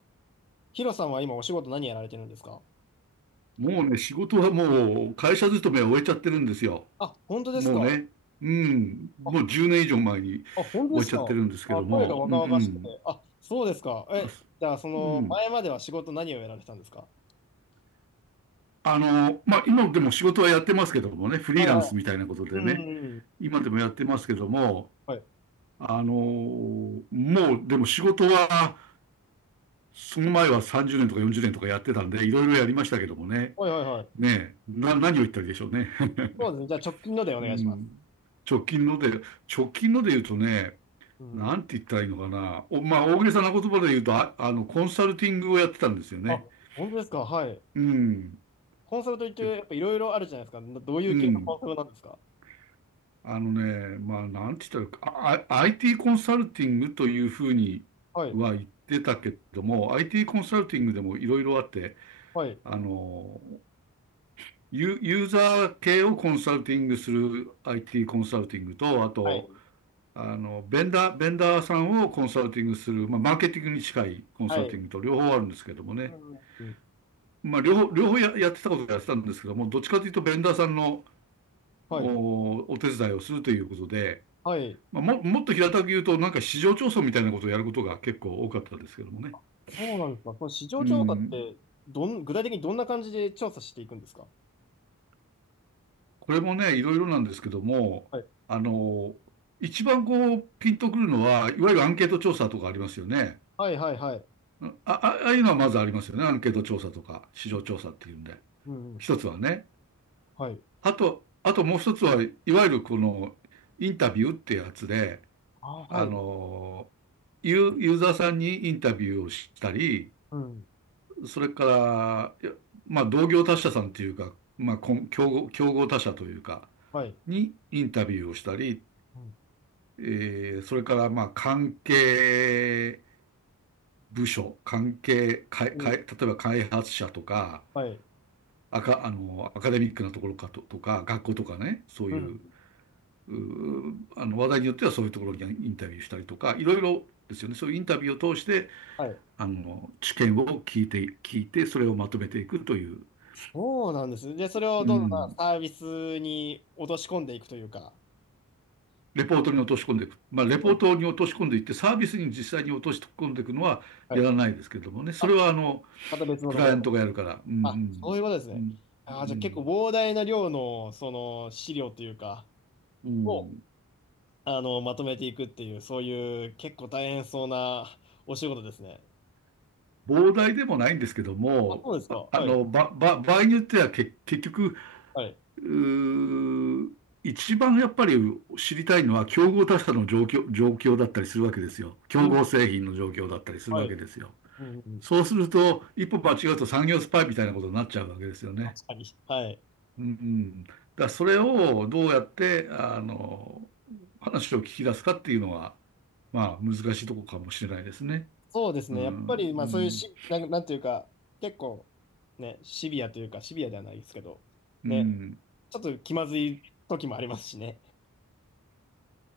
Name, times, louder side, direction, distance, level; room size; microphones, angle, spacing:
voice 1, 0.7-2.6 7.0-8.0 9.3-9.4 10.6-11.3 11.7-13.2 13.5-14.3 14.6-17.1 21.6-21.9 22.5-23.2 25.1-25.2 33.6-34.1 36.4-37.8 41.2-41.5 46.3-46.5 46.8-47.6 48.9-52.2 58.1-58.4 62.3-62.6 69.2-69.5 74.5-74.8 76.1-76.7 81.9-82.2 84.4-84.8 89.7-91.5 91.9-94.3 98.1-98.2 103.6-104.2 107.5-107.7 108.7-109.0 110.4-110.6 115.6-116.1 120.3-120.6 126.9-127.2 129.1-129.3 135.7-136.0 137.7-138.0 142.1-142.3 149.0-149.2 153.5-157.9 160.6-160.8 164.1-164.2 165.2-165.3 166.1-166.8 167.6-167.8 168.0-168.6 169.1-172.4 173.2-173.4 174.5-178.0 178.3-179.0 181.8-182.5 185.1-185.3 192.2-192.4 193.7-194.0 194.6-195.0 198.9-199.6 201.1-201.2 208.5-211.0 211.4-211.8 212.4-214.4 214.9-215.0 215.7-216.6 216.9-217.7, left 4 dB, 25° left, 0.3 m, -31 dB
voice 2, 3.6-6.8 7.5-8.0 8.4-10.6 10.9-12.9 14.9-15.3 18.8-22.8 23.4-24.9 25.8-28.9 30.0-33.5 34.2-36.4 37.4-37.9 38.5-40.7 41.3-46.4 47.8-48.4 49.4-49.5 51.1-51.5 53.2-57.8 58.3-58.6 58.9-62.2 62.7-63.6 64.4-69.4 70.2-76.1 76.6-76.7 77.4-81.0 82.0-84.2 84.9-89.3 89.7-90.0 90.8-91.3 96.3-98.0 98.5-99.2 99.6-103.4 104.6-108.4 109.0-109.6 110.8-111.2 111.4-113.3 113.8-115.2 115.9-116.8 117.4-120.1 121.2-122.6 122.9-124.3 124.6-126.6 127.3-128.8 130.0-133.0 134.1-137.6 138.7-142.4 143.3-147.0 147.3-149.0 149.4-153.0 153.4-153.5 154.8-155.3 159.1-166.2 166.5-168.0 168.5-168.7 169.1-169.5 173.0-173.5 180.1-181.8 182.3-185.0 185.6-186.9 187.2-194.0 194.6-194.7 195.0-198.7 200.0-200.6 201.0-205.7 206.3-208.2 208.9-210.0 214.8-215.3, right 6 dB, 75° right, 0.4 m, -25 dB
9.6 x 4.8 x 3.0 m
head